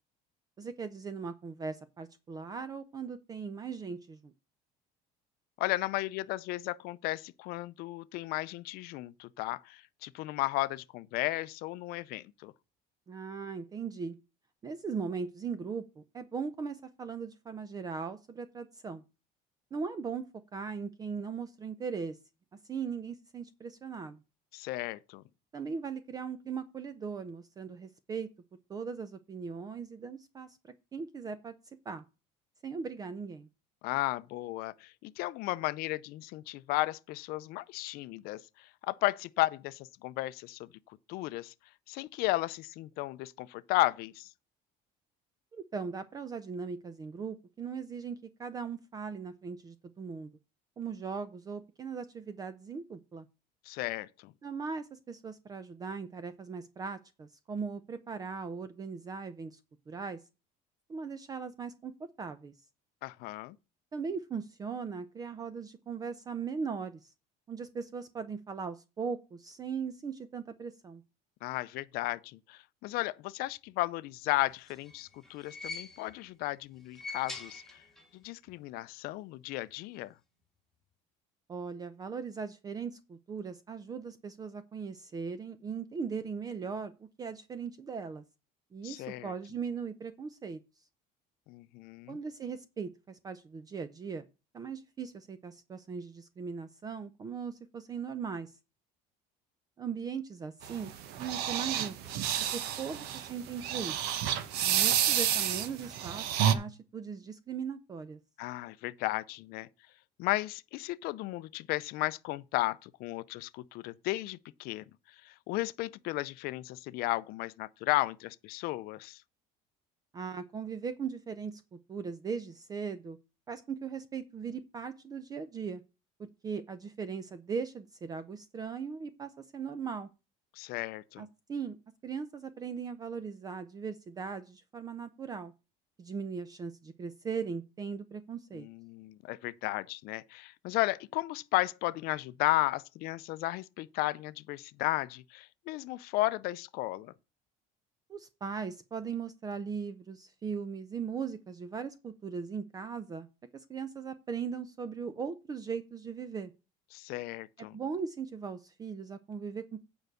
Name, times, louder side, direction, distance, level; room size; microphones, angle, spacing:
voice 1, 0.6-4.3 13.1-14.2 14.6-19.0 19.7-20.2 20.5-22.2 22.5-24.2 25.5-28.3 28.7-32.0 32.6-33.5 45.5-50.3 50.8-53.3 54.4-59.6 59.9-60.2 60.9-62.5 63.9-67.1 67.5-71.0 81.5-88.2 88.7-90.6 92.1-94.2 94.5-98.6 99.8-100.9 101.2-102.0 102.5-104.0 104.6-108.2 120.1-123.2 123.5-125.8 126.2-130.1 131.2-131.8 132.0-135.5 136.0-138.7 148.1-153.3 153.5-156.5 157.6-159.8, right 5 dB, 20° right, 0.6 m, -39 dB
voice 2, 5.6-12.5 24.5-25.2 33.8-41.5 41.9-44.3 53.7-54.3 63.0-63.6 71.4-77.6 78.1-80.1 88.8-89.3 91.5-92.2 108.4-109.7 110.2-114.8 115.2-119.2 130.6-131.3 138.5-147.1 156.9-157.8, left 18 dB, 65° left, 0.5 m, -34 dB
sound 1, 74.4-76.3 76.8-78.2 78.5-78.6 79.7-79.8, left 3 dB, ahead, 1.7 m, -45 dB
sound 2, 100.6-106.5, right 10 dB, 65° right, 1.2 m, -30 dB
9.1 x 4.8 x 6.5 m
cardioid pair, 160°, 17 cm